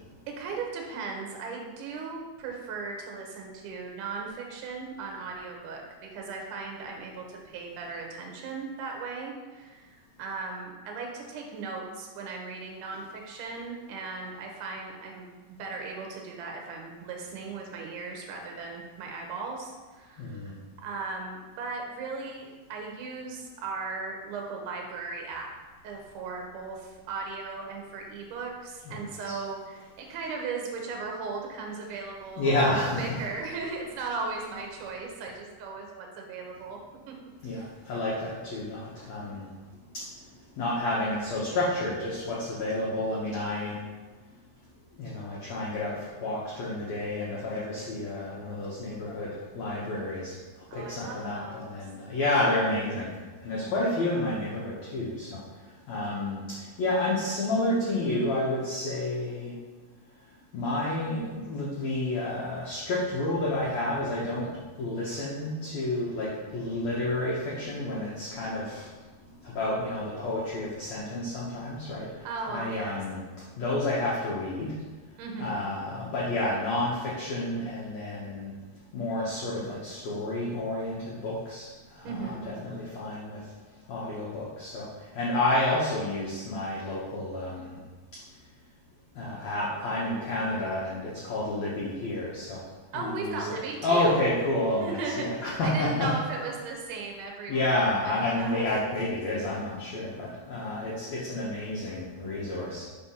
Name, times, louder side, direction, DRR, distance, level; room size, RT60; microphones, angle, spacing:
voice 1, 0.3-20.5 20.8-25.5 25.8-32.5 33.0-36.8 37.1-37.2 50.7-51.9 53.5-53.9 72.2-73.0 75.2-75.7 82.0-82.6 92.9-94.2 94.8-98.7 100.1-100.2 100.5-100.6, right 4 dB, 70° right, 0 dB, 2.2 m, -37 dB
voice 2, 20.2-20.5 28.8-29.4 32.4-33.3 37.4-39.5 40.6-43.8 45.0-45.9 46.2-49.3 49.5-50.3 50.7-53.1 53.4-55.4 55.9-59.5 60.5-64.5 64.8-68.9 69.4-72.1 72.5-73.2 73.6-74.7 75.4-78.5 78.9-81.7 82.0-83.4 83.9-84.9 85.1-87.8 89.2-92.6 92.9-96.1 97.5-102.8, left 1 dB, 75° left, -6 dB, 1.5 m, -30 dB
5.7 x 4.3 x 5.5 m, 1.3 s
omnidirectional pair, 4.6 m